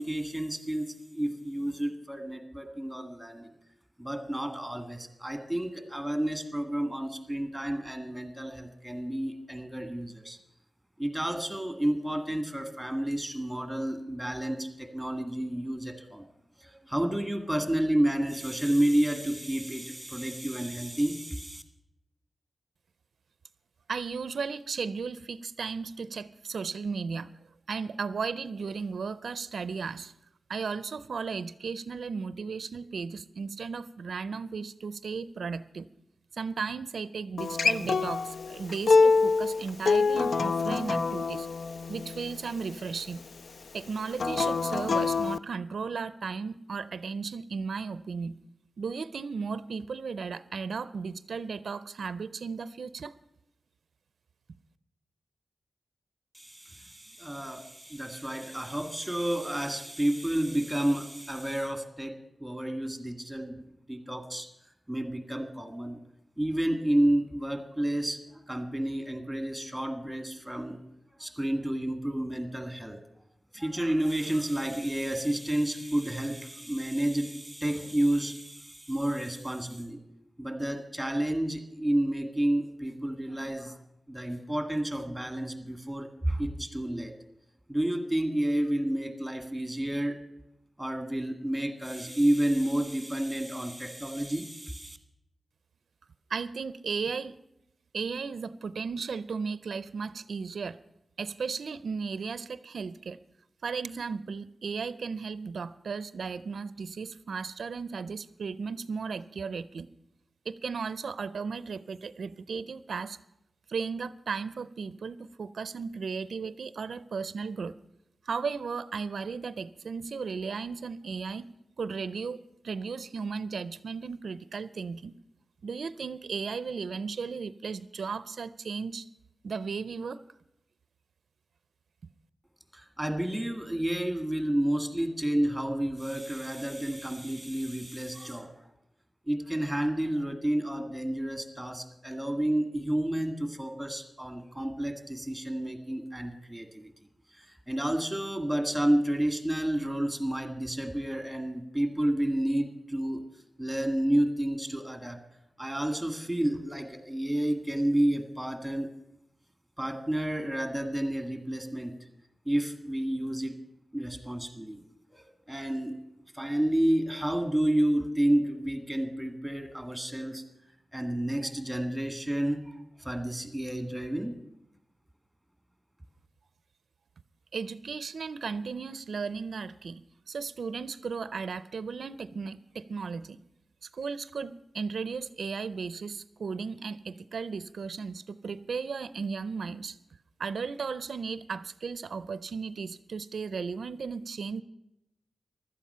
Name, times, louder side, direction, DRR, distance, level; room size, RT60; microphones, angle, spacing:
voice 1, 0.0-3.5 4.0-10.4 11.0-16.3 16.6-21.6 56.3-63.6 63.9-64.5 64.9-66.0 66.4-70.8 71.2-73.0 73.5-80.0 80.4-83.8 84.1-87.1 87.7-90.2 90.8-95.0 132.7-138.5 139.3-146.9 147.3-153.2 153.6-155.2 155.6-158.9 159.8-161.9 162.5-163.6 163.9-164.8 165.1-166.0 166.3-170.4 170.9-174.3, right 1 dB, 5° right, 7 dB, 1.7 m, -30 dB
voice 2, 23.9-27.3 27.7-30.1 30.5-35.9 36.3-41.5 41.9-43.2 43.7-48.4 48.8-53.1 96.3-97.4 97.9-100.8 101.2-103.2 103.6-109.9 110.5-113.2 113.7-117.8 118.2-121.5 121.8-122.4 122.6-125.1 125.6-129.1 129.4-130.2 177.5-183.4 183.8-190.0 190.4-194.6, right 5 dB, 90° right, 16 dB, 0.5 m, -35 dB
Acoustic guitar, 37.4-42.6 44.1-45.4, left 4 dB, 60° left, 0.4 m, -25 dB
16.0 x 12.0 x 5.6 m, 0.85 s
wide cardioid pair, 135°, 0 cm